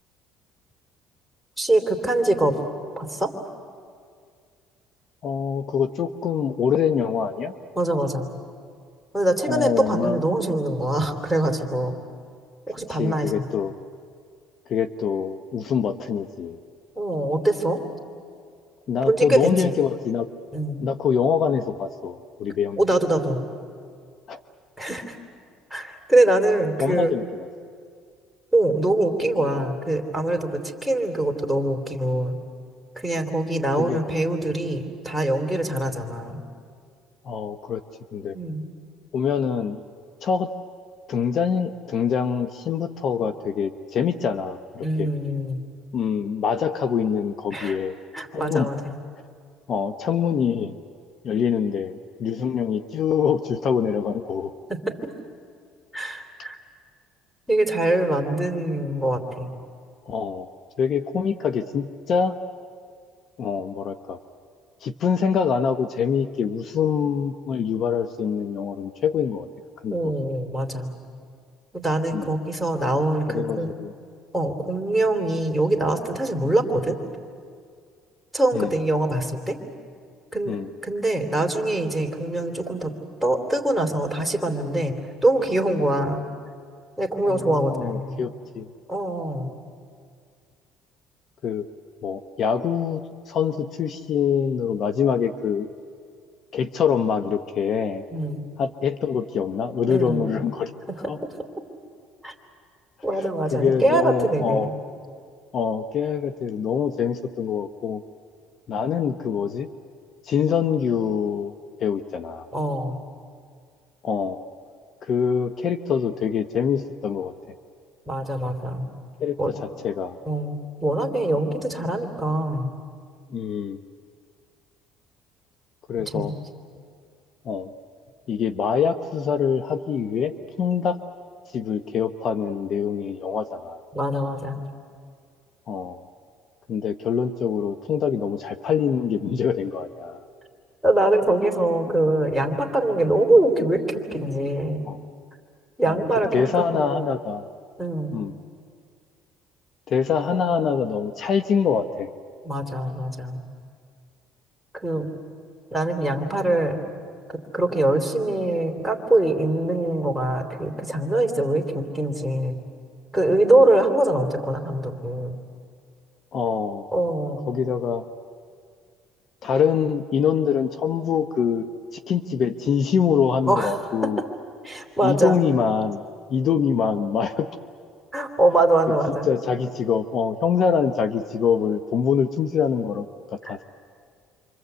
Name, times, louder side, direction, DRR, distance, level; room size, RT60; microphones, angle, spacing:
voice 1, 1.6-2.6 3.0-3.3 7.7-8.3 9.1-12.0 12.7-13.5 16.9-17.8 19.1-19.8 20.5-20.8 22.8-23.4 24.8-25.1 25.7-27.1 28.5-32.3 32.9-36.4 38.3-38.7 44.8-45.6 47.5-47.8 48.1-49.0 54.7-55.1 55.9-56.6 57.5-59.5 69.9-70.9 71.7-73.7 74.3-77.0 78.3-79.6 80.3-80.6 80.8-82.9 83.2-84.9 85.2-86.2 87.0-88.2 88.9-89.5 98.1-98.4 99.9-100.4 101.2-101.3 102.2-102.3 103.0-104.7 112.5-113.0 118.1-118.9 119.4-119.5 120.3-122.7 126.1-126.3 133.9-134.6 140.8-144.8 145.8-146.5 146.8-147.1 147.8-148.2 152.4-153.4 154.8-155.1 155.7-156.8 157.5-162.5 163.1-165.4 166.9-167.4 173.5-173.7 174.6-175.4 178.1-179.3 183.4-183.5, right 1 dB, 5° right, 3 dB, 3.3 m, -23 dB
voice 2, 5.2-7.5 9.5-10.2 12.9-13.7 14.7-16.6 18.9-20.3 20.8-22.8 24.3-24.4 26.8-27.5 33.8-34.0 37.2-37.8 38.1-38.4 39.1-39.8 40.2-40.5 41.1-45.1 45.9-47.9 48.3-48.7 49.7-50.8 51.2-54.5 60.1-60.5 60.8-62.4 63.4-64.2 64.8-69.5 69.8-69.9 72.1-72.3 73.3-73.9 78.5-78.7 80.5-80.7 87.3-88.7 91.4-91.7 92.0-95.7 96.5-98.0 98.6-100.7 101.1-101.2 103.5-104.7 105.5-108.0 108.7-109.7 110.2-111.5 111.8-112.5 114.0-114.4 115.0-117.3 119.2-120.2 123.3-123.8 125.9-126.3 127.4-127.7 128.3-130.3 130.6-131.0 131.5-133.8 135.7-136.0 136.7-140.2 144.9-145.0 145.9-146.0 146.3-147.4 148.1-148.3 149.9-152.1 166.3-166.9 167.5-168.0 169.4-171.6 171.9-174.2 175.0-176.0 176.3-177.5 179.1-183.6, left 7 dB, 55° left, 9 dB, 0.9 m, -24 dB
28.0 x 25.5 x 8.2 m, 2.1 s
supercardioid pair, 90°, 0 cm